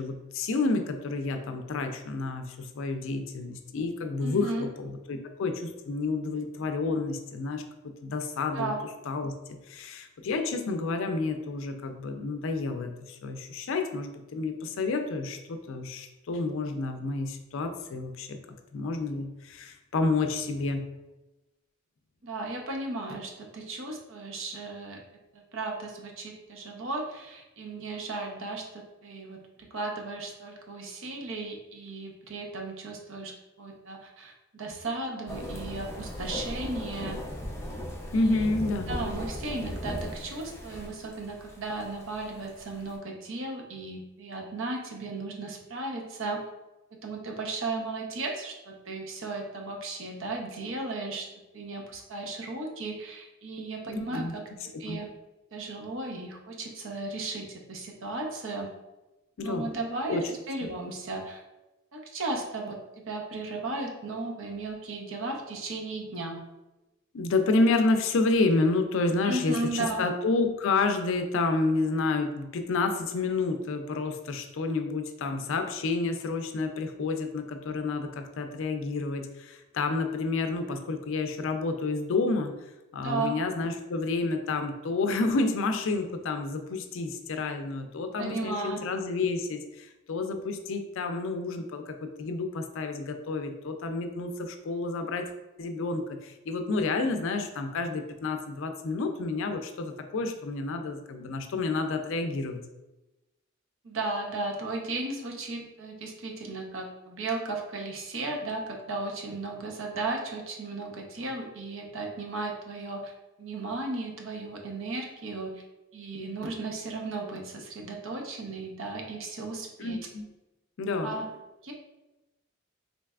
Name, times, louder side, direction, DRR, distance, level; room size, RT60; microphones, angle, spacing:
voice 1, 0.0-8.7 9.1-9.3 9.7-18.4 18.7-20.8 38.1-38.9 53.9-54.3 54.9-55.0 59.4-59.7 60.1-60.2 67.1-82.5 82.9-95.3 95.6-102.6 119.8-120.3 120.8-121.1, left 3 dB, 70° left, 7 dB, 0.4 m, -29 dB
voice 2, 4.2-4.7 8.6-8.8 22.2-25.0 25.3-33.3 33.6-37.2 38.1-38.5 38.9-46.4 46.9-51.3 51.5-54.5 54.8-55.1 55.5-58.7 59.4-61.4 61.9-66.5 69.2-70.0 83.0-83.4 88.2-88.8 103.8-113.1 113.4-115.6 115.9-120.1 121.0-121.3 121.6-121.7, right 2 dB, 70° right, 1 dB, 0.7 m, -35 dB
sound 1, 35.3-42.9, left 1 dB, 15° left, 0.5 m, -38 dB
4.0 x 3.2 x 2.3 m, 1.0 s
head